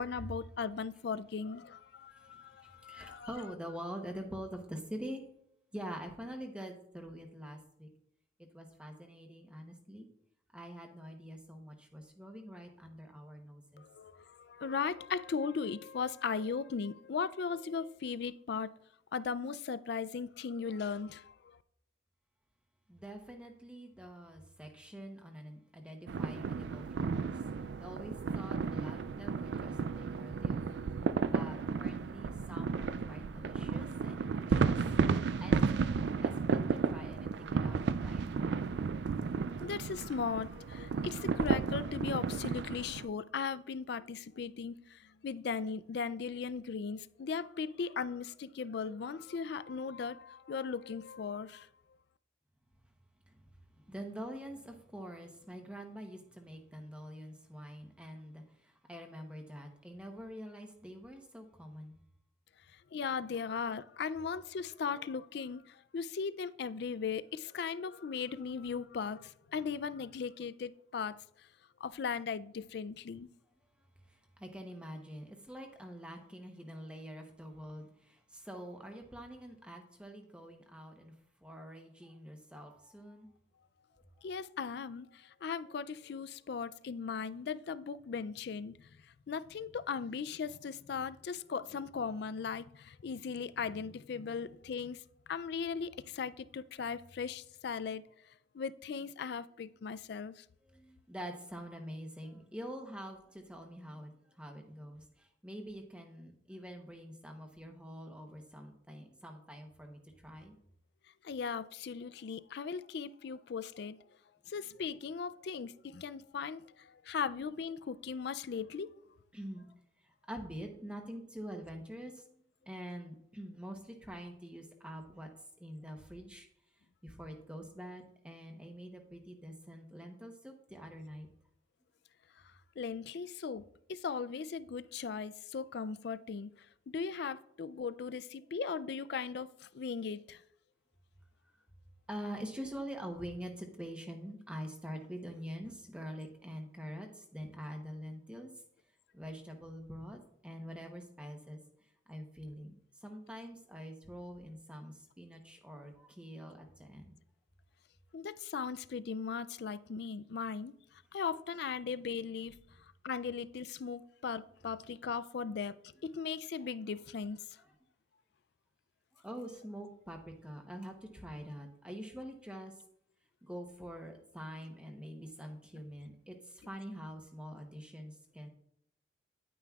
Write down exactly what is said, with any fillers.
One about urban fogging. Oh, the wild edibles of the city? Yeah, I finally got through it last week. It was fascinating, honestly. I had no idea so much was growing right under our noses. Right, I told you it was eye opening. What was your favorite part or the most surprising thing you learned? Definitely the section on an identifying edible flowers. I always thought a lot of them were just regular leaf, but apparently some were quite delicious and nutritious. Honestly, I'm hesitant to try anything without trying. That's smart. It's a crackle to be absolutely sure. I have been participating with dan- dandelion greens. They are pretty unmistakable once you ha- know that you are looking for. Dandelions, of course. My grandma used to make dandelions wine, and I remember that. I never realized they were so common. Yeah, they are. And once you start looking, you see them everywhere. It's kind of made me view parks and even neglected parts of land I differently. I can imagine. It's like unlocking a hidden layer of the world. So, are you planning on actually going out and foraging yourself soon? Yes, I am. I have got a few spots in mind that the book mentioned. Nothing too ambitious to start, just got some common, like easily identifiable things. I'm really excited to try fresh salad with things I have picked myself. That sounds amazing. You'll have to tell me how it how it goes. Maybe you can even bring some of your haul over sometime sometime for me to try. Yeah, absolutely. I will keep you posted. So, speaking of things you can find, have you been cooking much lately? A bit, nothing too adventurous, and mostly trying to use up what's in the fridge before it goes bad. And I made a pretty decent lentil soup the other night. Lentil soup is always a good choice, so comforting. Do you have to go to recipe or do you kind of wing it? Uh, it's usually a winged situation. I start with onions, garlic, and carrots, then add the lentils, vegetable broth, and whatever spices I'm feeling. Sometimes I throw in some spinach or kale at the end. That sounds pretty much like me, mine. I often add a bay leaf and a little smoked par- paprika for depth. It makes a big difference. Oh, smoked paprika. I'll have to try that. I usually just go for thyme and maybe some cumin. It's funny how small additions can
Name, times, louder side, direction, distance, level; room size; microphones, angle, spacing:
voice 1, 0.0-3.4 13.8-18.7 19.1-21.6 39.5-51.7 62.9-71.2 71.8-73.3 84.2-88.8 89.3-95.0 95.3-98.0 98.5-100.4 111.2-114.0 114.5-118.9 132.8-136.5 136.9-140.4 158.1-160.7 161.1-162.5 163.0-165.7 166.0-167.4, left 6 dB, 55° left, 0.4 m, -38 dB
voice 2, 2.1-5.2 5.7-7.9 8.4-10.1 10.5-13.8 22.9-27.4 27.8-30.6 31.0-34.8 35.4-38.7 53.3-53.4 53.7-62.0 74.1-81.1 81.4-83.3 100.6-110.5 119.3-119.7 120.3-125.3 125.6-126.5 127.0-131.3 142.1-148.5 149.1-151.6 152.1-157.2 167.6-167.7 169.2-172.7 173.4-178.5, equal, 5° right, 0.9 m, -46 dB
sound 1, 26.1-43.0, right 5 dB, 60° right, 0.3 m, -33 dB
10.5 x 9.1 x 2.4 m
head